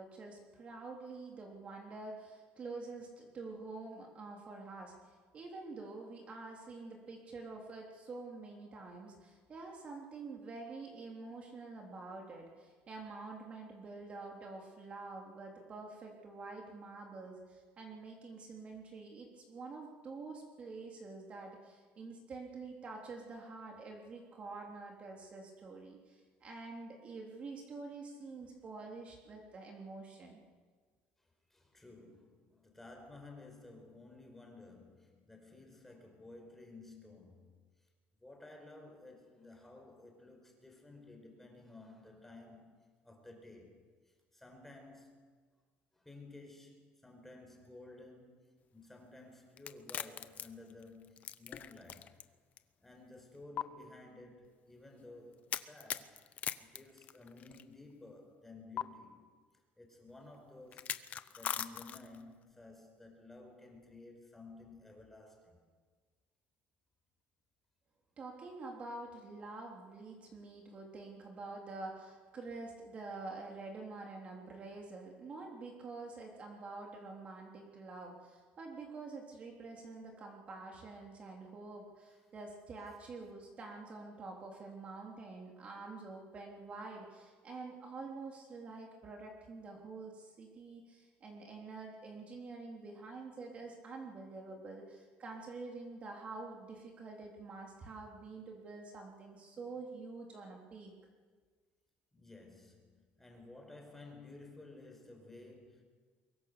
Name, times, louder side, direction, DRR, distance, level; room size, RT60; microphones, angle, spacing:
voice 1, 0.0-30.4 68.2-100.9, right 3 dB, 35° right, 0 dB, 3.4 m, -47 dB
voice 2, 31.5-37.6 38.2-43.8 44.1-45.2 45.9-52.2 52.8-56.2 56.6-59.2 59.8-60.9 61.3-65.6 102.1-105.8, left 2 dB, 5° left, 2 dB, 4.8 m, -54 dB
sound 1, 49.6-52.2 52.6-52.7 53.6-53.7 55.5-57.6 58.8-58.9 60.7-62.2, left 9 dB, 40° left, 0.9 m, -40 dB
23.0 x 23.0 x 6.9 m, 1.5 s
cardioid pair, 140°, 4 cm